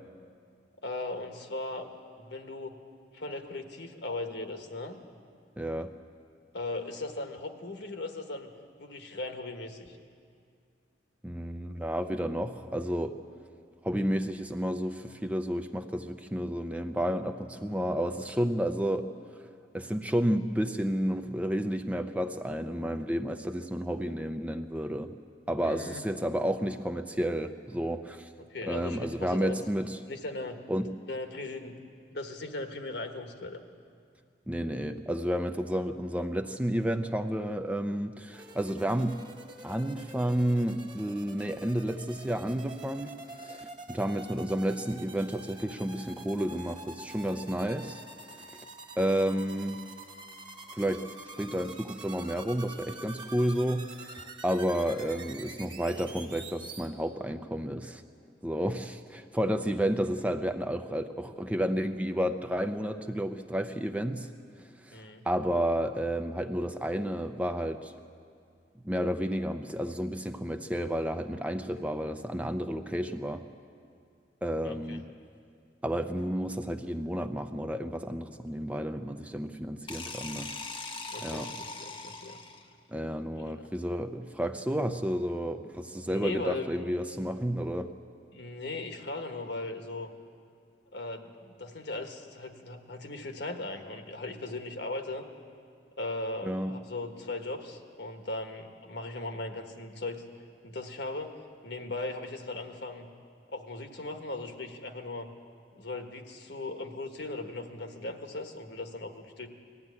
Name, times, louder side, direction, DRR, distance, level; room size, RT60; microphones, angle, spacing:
voice 1, 0.8-1.9 2.2-2.8 3.1-5.0 6.5-8.5 8.8-10.0 25.6-26.0 28.4-29.6 30.1-31.8 32.1-33.6 64.9-65.2 74.6-75.0 81.1-82.4 83.4-83.7 86.1-86.7 88.3-90.1 90.9-95.2 96.0-100.2 100.6-101.4 101.6-103.1 103.5-105.3 105.7-109.5, left 2 dB, 65° left, 5 dB, 1.5 m, -38 dB
voice 2, 5.6-5.9 11.2-13.1 13.8-19.1 19.7-25.2 25.5-28.3 28.7-30.0 30.7-30.9 34.5-39.2 39.6-43.1 43.4-48.0 49.0-49.8 50.8-51.0 51.4-58.0 58.4-64.3 64.9-67.9 68.8-73.4 74.4-75.0 75.8-80.5 81.2-81.5 82.9-87.9 96.4-96.7, equal, 5° right, 7 dB, 0.5 m, -31 dB
sound 1, 38.3-56.9, right 2 dB, 25° right, 1.4 m, -47 dB
sound 2, 79.9-82.8, left 3 dB, 25° left, 1.1 m, -40 dB
19.5 x 14.0 x 9.7 m, 2.3 s
head